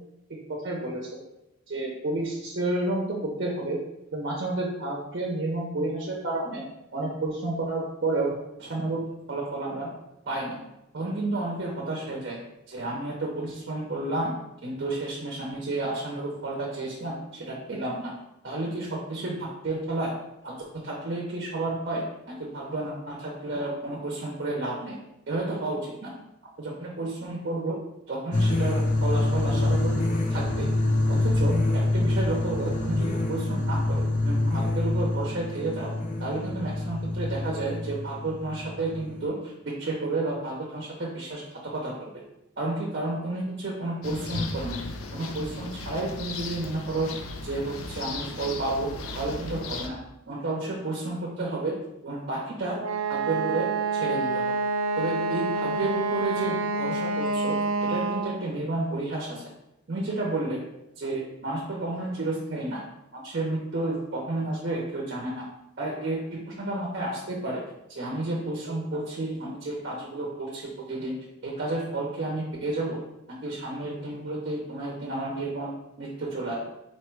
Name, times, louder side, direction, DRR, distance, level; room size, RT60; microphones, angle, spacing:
voice 1, 0.5-1.2 1.7-3.8 4.1-6.6 6.9-9.0 9.3-9.9 10.3-10.6 10.9-12.4 12.7-14.3 14.6-18.1 18.4-20.1 20.4-25.0 25.3-26.1 26.6-27.8 28.1-29.9 30.3-30.7 31.1-35.9 36.2-39.5 39.8-42.1 42.6-44.8 45.1-47.1 47.4-48.9 49.2-50.0 50.3-51.7 52.0-52.8 53.1-53.7 53.9-54.4 55.0-59.4 59.9-60.6 61.0-62.8 63.1-65.4 65.8-67.6 67.9-71.1 71.4-73.0 73.3-75.7 76.0-76.6, right 2 dB, 50° right, -2 dB, 0.6 m, -31 dB
sound 1, 28.3-39.3, left 2 dB, 35° left, 0.5 m, -26 dB
sound 2, 44.0-49.9, left 3 dB, 90° left, 0.5 m, -36 dB
Wind instrument woodwind instrument, 52.8-58.5, right 3 dB, 90° right, 0.4 m, -27 dB
4.3 x 2.2 x 4.5 m, 0.90 s
head